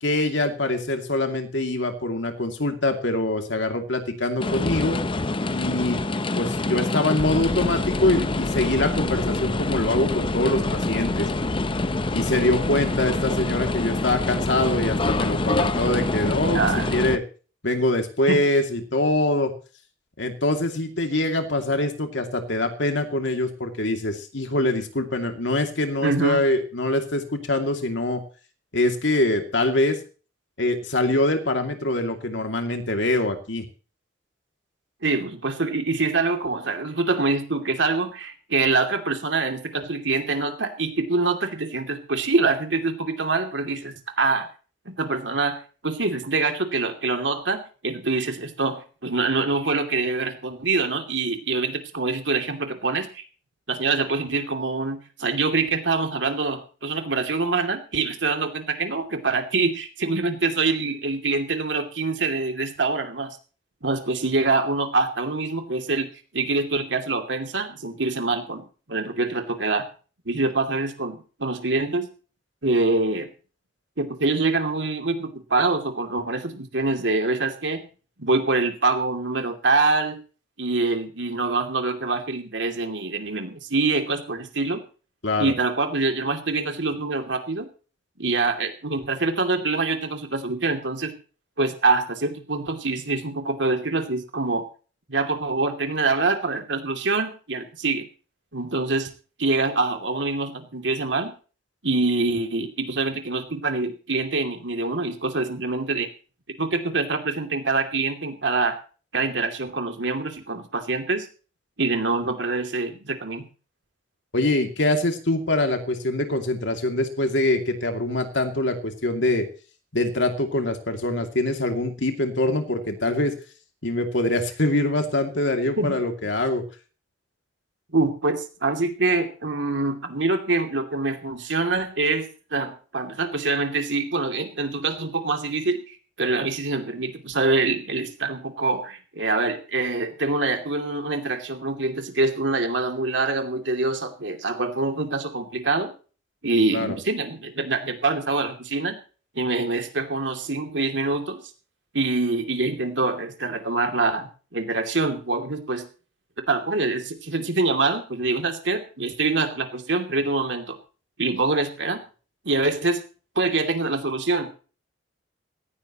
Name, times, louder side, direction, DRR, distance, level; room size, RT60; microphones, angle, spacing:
voice 1, 0.0-5.0 5.5-6.0 6.3-11.3 12.1-16.6 16.9-17.2 17.6-19.5 20.2-28.2 28.7-30.0 30.6-33.6 85.2-85.5 114.3-119.4 119.9-123.3 123.8-126.6 146.7-146.9, left 2 dB, 80° left, 5 dB, 2.5 m, -24 dB
sound 1, 4.4-17.2, left 2 dB, 30° left, 0.6 m, -26 dB
voice 2, 16.5-17.0 18.3-18.5 26.0-26.4 35.0-44.5 44.9-53.2 53.7-63.4 63.8-69.9 70.3-72.1 72.6-73.3 74.0-77.8 78.2-80.2 80.6-84.8 85.4-87.7 88.2-91.1 91.6-94.7 95.1-98.1 98.5-99.1 99.4-101.3 101.8-106.1 106.6-108.8 109.1-111.3 111.8-113.5 125.8-126.0 127.9-145.9 146.4-149.0 149.3-151.4 151.9-155.9 156.5-160.8 161.2-162.0 162.4-163.0 163.3-164.5, right 3 dB, 75° right, 5 dB, 2.7 m, -25 dB
18.0 x 15.5 x 3.0 m, 0.37 s
head